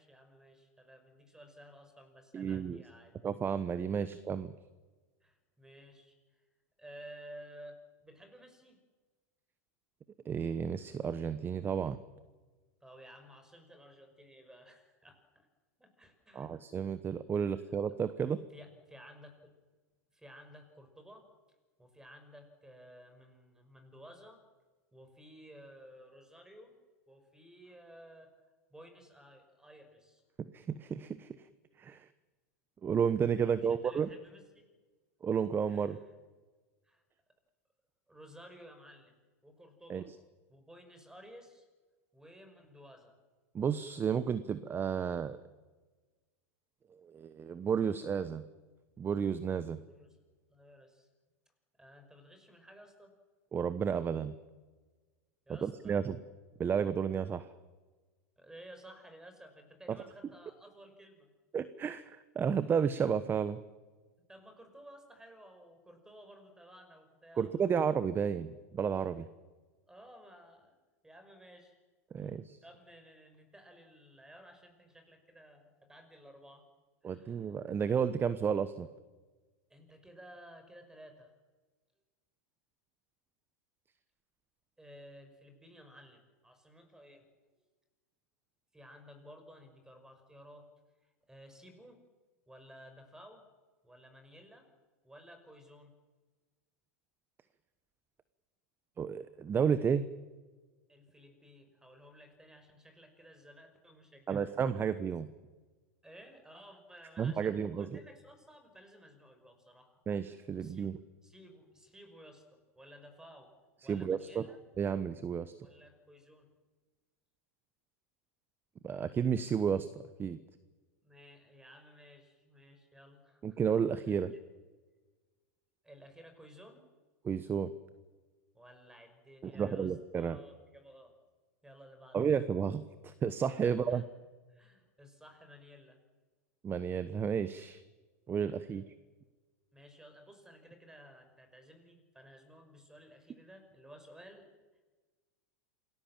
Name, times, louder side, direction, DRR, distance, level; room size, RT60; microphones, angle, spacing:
voice 1, 0.0-3.2 3.9-4.1 5.2-6.4 6.8-7.8 8.0-8.8 12.8-15.5 15.8-16.5 18.5-19.3 20.1-21.3 21.8-24.4 24.9-26.8 27.1-28.3 28.7-30.2 33.4-34.7 35.6-36.1 36.8-37.0 38.1-39.1 39.4-40.1 40.5-41.7 42.1-43.1 49.6-50.2 50.5-51.1 51.8-53.1 55.5-56.0 58.4-61.3 64.3-67.7 69.9-70.8 71.0-71.8 72.2-76.7 77.0-77.6 79.7-81.3 84.8-87.3 87.6-87.7 88.7-90.7 91.0-92.0 92.5-93.4 93.8-94.7 95.0-95.9 100.9-104.6 106.0-110.9 111.2-113.5 113.8-114.6 115.6-116.5 121.0-123.6 124.0-124.2 125.8-126.9 128.5-131.2 131.6-132.4 133.6-134.0 134.5-136.0 139.7-144.5, equal, 5° right, 7 dB, 5.8 m, -55 dB
voice 2, 2.3-2.8 3.2-4.5 10.2-12.0 16.3-18.4 30.4-31.4 31.8-32.1 32.8-34.1 35.2-36.0 39.9-40.0 43.5-45.4 47.0-48.4 49.0-49.8 53.5-54.3 55.6-56.2 56.6-57.5 61.5-63.6 67.4-69.3 72.1-72.6 77.0-78.9 99.0-100.0 104.3-105.3 107.2-108.0 110.1-111.0 113.9-114.4 114.8-115.5 118.8-119.9 120.2-120.4 123.4-124.3 127.2-127.7 129.4-130.4 132.1-134.0 136.6-137.8 138.3-138.8, right 7 dB, 25° right, 14 dB, 1.1 m, -32 dB
27.5 x 19.0 x 7.5 m, 1.3 s
hypercardioid pair, 95°, 9 cm